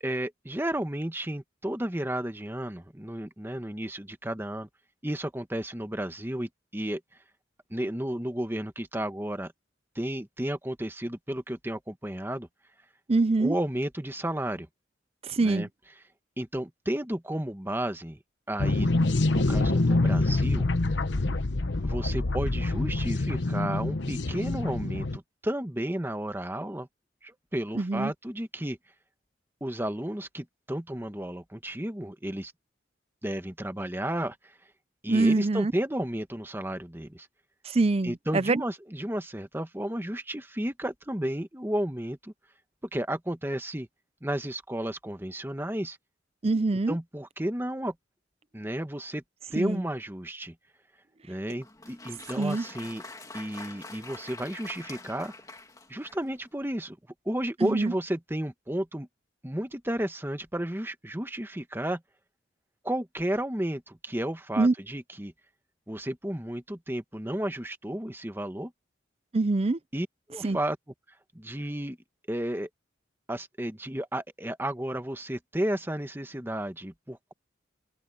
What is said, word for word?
Eh, geralmente em toda virada de ano, no né, no início de cada ano, isso acontece no Brasil e e ne no no governo que está agora tem tem acontecido, pelo que eu tenho acompanhado, o Uhum. aumento de salário, Sim. né. Então, tendo como base aí, no caso do Brasil, você pode justificar um pequeno aumento também na hora-aula, pelo Uhum. fato de que os alunos que estão tomando aula contigo, eles devem trabalhar e eles estão Uhum. tendo aumento no salário deles. Sim, Então, é de ver uma de uma certa forma, justifica também o aumento, porque acontece nas escolas convencionais, Uhum. então por que não a né, você ter Sim. um ajuste, né. E e então, Sim. assim, e e você vai justificar justamente por isso. Hoje hoje Uhum. você tem um ponto muito interessante para jus justificar qualquer aumento, que é o Hum. fato de que você por muito tempo não ajustou esse valor Uhum. e o Sim. fato de, eh, as eh, de a eh, agora você ter essa necessidade por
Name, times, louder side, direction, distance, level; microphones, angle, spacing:
voice 1, 0.0-4.7 5.0-7.0 7.7-9.5 9.9-12.5 13.4-14.7 15.4-15.7 16.4-18.2 18.5-18.9 19.2-20.7 21.8-26.9 27.2-28.8 29.6-32.5 33.2-34.5 35.0-37.3 38.0-42.3 42.9-43.9 44.2-46.0 46.9-47.9 48.5-49.2 49.5-50.5 51.3-53.0 53.3-55.3 55.9-57.0 57.2-59.1 59.4-62.0 62.8-65.3 65.9-68.7 69.9-70.8 71.3-72.0 72.3-72.7 73.3-77.3, right 1 dB, 10° right, 1.2 m, -32 dB
voice 2, 13.1-13.5 15.2-15.7 27.7-28.1 35.1-35.7 37.6-38.6 46.4-47.0 49.6-49.8 52.3-52.6 57.6-57.9 64.6-64.7 69.3-69.8 70.4-70.6, right 3 dB, 30° right, 0.5 m, -24 dB
sound 1, 18.6-25.2, left 2 dB, 65° left, 1.0 m, -26 dB
Applause, 51.6-56.4, left 3 dB, 20° left, 2.4 m, -45 dB
head